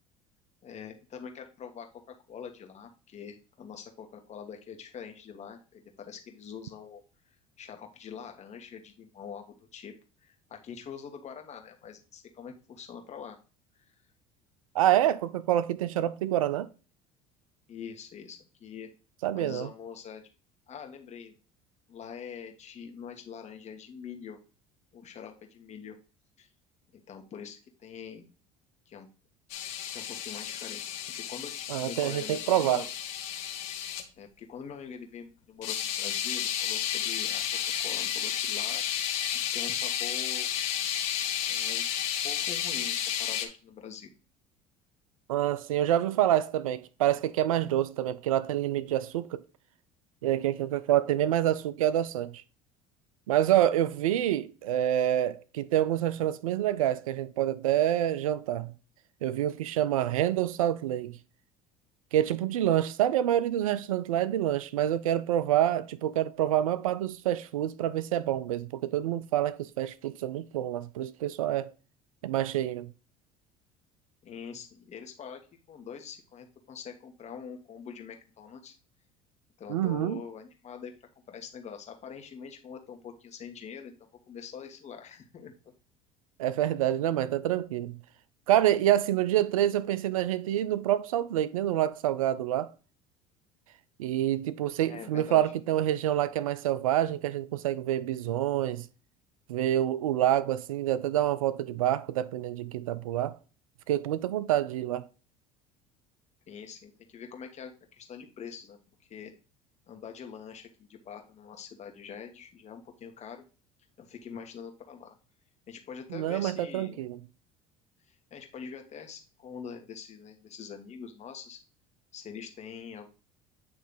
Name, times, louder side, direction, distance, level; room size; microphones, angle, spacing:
voice 1, 0.6-7.0 7.6-9.4 9.7-9.9 10.2-13.4 13.8-13.9 17.7-18.9 19.3-20.2 20.7-21.4 21.9-24.4 24.9-25.9 26.4-26.5 26.9-28.2 28.9-29.1 29.9-30.9 31.1-32.9 34.2-38.8 39.5-40.5 41.5-41.9 42.2-44.1 74.2-75.4 75.7-78.7 79.6-80.9 81.3-83.9 84.2-85.5 94.9-95.5 106.5-108.8 109.1-109.3 109.9-113.4 114.0-115.1 115.7-117.0 118.1-121.6 122.1-123.1, left 7 dB, 40° left, 1.4 m, -44 dB
voice 2, 14.7-16.7 19.2-19.7 31.7-32.8 45.3-49.4 50.2-52.4 53.3-58.7 59.2-61.2 62.1-71.7 72.2-72.9 79.7-80.2 86.4-88.0 88.5-92.7 94.0-98.9 99.5-103.4 103.9-105.1 116.1-117.2, right 12 dB, 85° right, 0.4 m, -27 dB
sound 1, 29.5-34.0 35.6-43.5, left 10 dB, 70° left, 1.0 m, -32 dB
8.7 x 3.1 x 3.8 m
hypercardioid pair, 70°, 17 cm